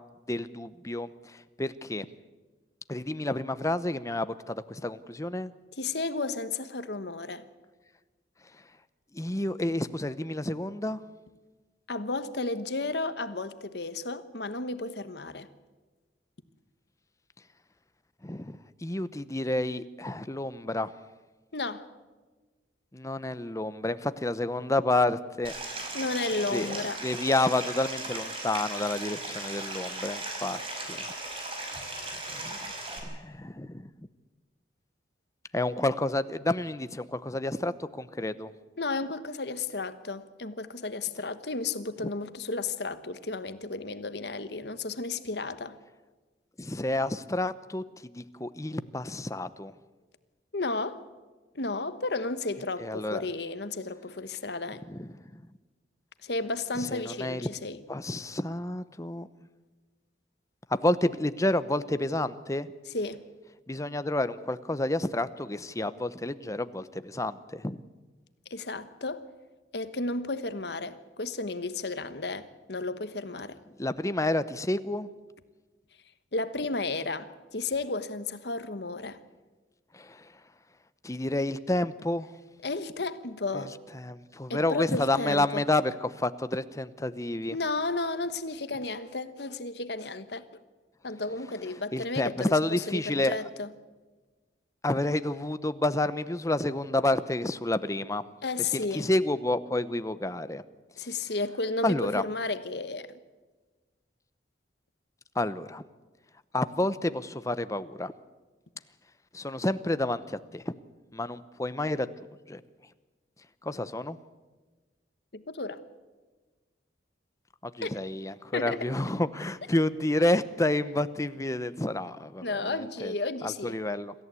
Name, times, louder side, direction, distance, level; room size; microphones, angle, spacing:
voice 1, 0.3-2.1 2.9-5.5 9.1-11.0 18.2-20.9 22.9-25.5 25.8-26.0 26.5-30.6 30.9-31.1 32.1-32.7 33.0-34.1 35.5-38.5 46.6-47.8 48.1-49.7 52.8-53.2 54.9-55.4 56.8-57.5 57.9-59.3 60.7-62.7 63.7-67.8 73.8-75.1 79.9-80.3 81.0-82.3 83.5-83.7 83.9-87.6 91.9-93.4 94.8-98.2 98.7-100.6 101.8-102.2 105.4-105.8 106.5-108.1 109.3-110.7 111.1-112.1 112.5-112.6 113.6-114.2 117.6-123.1 123.4-124.1, left 1 dB, 20° left, 0.8 m, -30 dB
voice 2, 5.8-7.4 11.9-15.5 21.5-21.9 25.9-27.0 38.8-45.8 50.5-51.0 51.5-54.8 56.2-57.8 62.9-63.3 68.5-69.3 69.7-73.6 76.3-79.2 82.6-83.8 84.5-85.6 87.5-90.4 91.0-93.7 98.4-99.1 101.0-103.2 115.3-115.8 117.8-117.9 118.5-118.9 122.4-123.8, left 3 dB, 65° left, 1.2 m, -33 dB
Stream, 25.4-33.0, right 2 dB, 30° right, 4.9 m, -37 dB
27.0 x 14.0 x 8.3 m
head